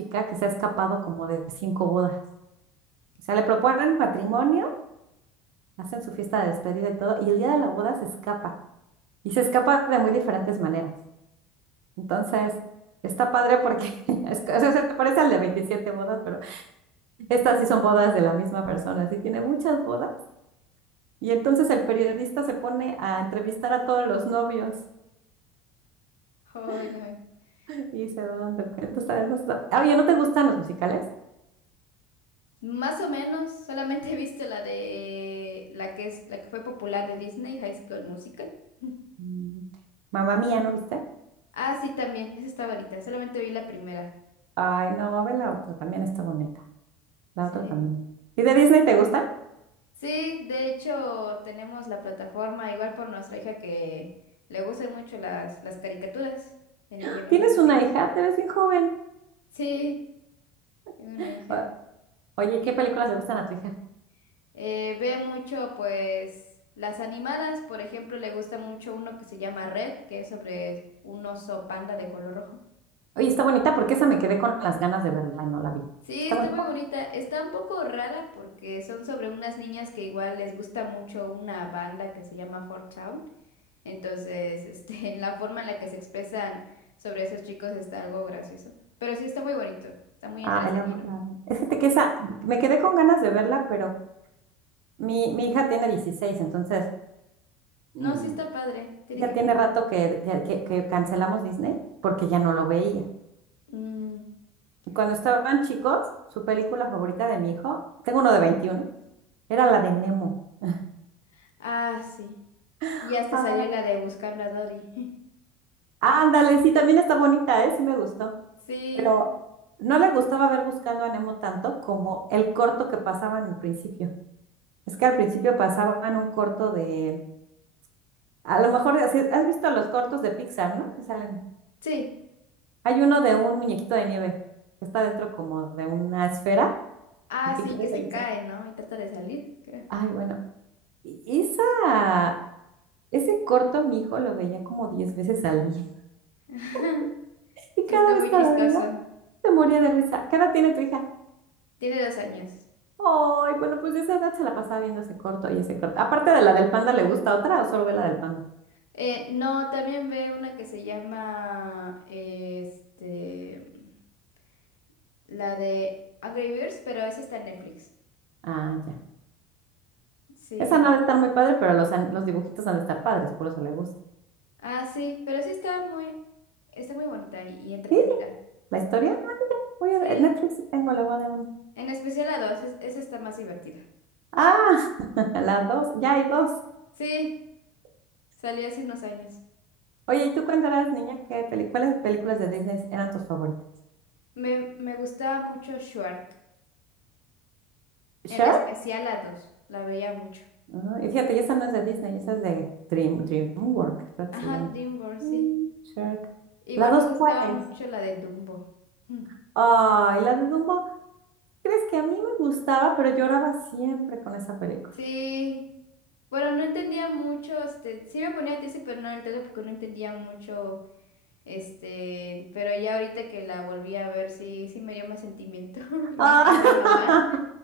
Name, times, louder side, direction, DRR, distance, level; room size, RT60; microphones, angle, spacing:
voice 1, 0.1-2.2 3.3-4.7 5.9-7.9 8.3-8.5 9.2-10.9 12.0-12.5 13.0-16.6 17.3-20.1 21.2-24.7 26.7-26.9 27.7-31.0 39.2-39.6 40.1-41.0 44.6-46.5 47.4-48.0 48.4-49.3 57.0-58.9 61.2-61.7 62.4-63.7 73.2-75.8 76.3-76.7 90.4-93.9 95.0-96.8 97.9-98.4 99.1-101.7 102.0-103.0 105.0-106.0 106.5-107.8 108.1-108.8 109.5-110.3 110.6-110.8 112.8-113.6 116.0-118.3 119.0-119.2 119.8-122.7 123.1-123.7 124.0-124.1 125.0-127.2 128.4-130.3 130.6-131.4 132.8-134.3 134.9-136.7 137.9-138.1 139.9-140.4 141.0-142.3 143.1-145.8 147.9-148.8 149.4-151.0 153.0-158.4 168.4-168.9 170.6-173.9 177.9-178.2 178.7-180.3 180.7-181.5 184.3-186.5 190.1-193.5 198.2-198.6 200.7-202.6 202.9-203.9 204.2-204.7 205.2-205.7 206.0-206.2 206.8-207.6 209.6-210.8 211.6-214.8 226.2-227.4, right 6 dB, 65° right, 5 dB, 0.3 m, -23 dB
voice 2, 26.5-27.2 32.6-38.5 38.8-39.0 41.5-44.1 47.5-47.7 50.0-54.1 54.5-56.5 56.9-57.8 59.5-60.0 61.0-61.7 62.6-62.7 64.5-66.3 66.8-70.8 71.0-72.5 76.1-83.3 83.8-86.6 87.0-88.6 89.0-89.9 90.2-91.1 98.0-99.6 103.7-104.3 111.6-112.3 113.0-115.1 118.7-119.2 131.8-132.1 137.3-139.8 146.5-147.1 147.9-149.0 151.8-152.5 158.9-162.7 163.0-163.9 165.3-165.9 166.2-167.7 170.5-170.8 174.6-176.2 176.8-178.1 180.0-180.3 181.8-183.8 187.0-187.4 188.4-189.3 194.4-196.2 198.3-198.5 198.8-200.4 204.3-205.5 206.7-208.6 209.1-209.3 215.0-215.7 216.3-220.8 221.5-226.4 226.6-227.4, left 3 dB, 85° left, 5 dB, 0.4 m, -32 dB
2.2 x 2.1 x 3.8 m, 0.83 s
hypercardioid pair, 70°, 0 cm